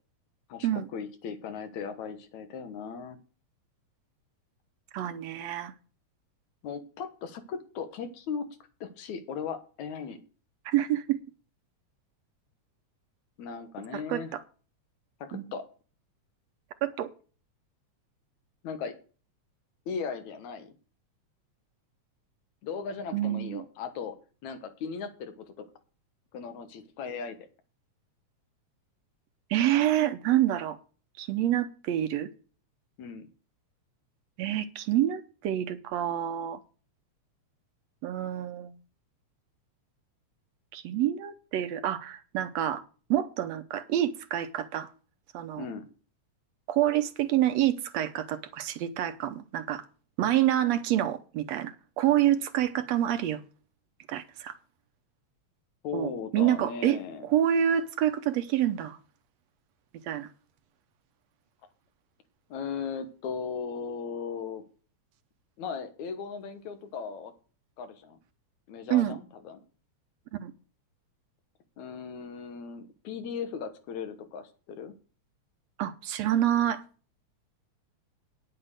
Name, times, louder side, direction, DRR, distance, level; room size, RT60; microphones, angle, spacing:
voice 1, 0.5-3.2 6.6-8.5 8.8-10.2 13.4-14.3 15.2-15.7 18.6-19.0 19.9-20.7 22.6-25.7 26.3-27.4 33.0-33.3 45.6-45.9 55.8-57.3 62.5-64.6 65.6-67.3 67.8-68.2 68.7-69.6 71.8-74.9, left 6 dB, 75° left, 10 dB, 2.6 m, -37 dB
voice 2, 4.9-5.7 10.7-11.2 13.9-14.4 15.3-15.4 16.8-17.1 23.1-23.6 29.5-30.8 31.2-32.3 34.4-36.6 38.0-38.8 40.7-42.8 43.1-44.9 45.3-45.6 46.7-49.8 50.2-53.4 54.1-54.6 55.9-59.0 60.1-60.3 68.9-69.2 70.3-70.5 75.8-76.8, right 12 dB, 70° right, 11 dB, 1.8 m, -27 dB
9.8 x 7.8 x 6.6 m, 0.38 s
omnidirectional pair, 3.4 m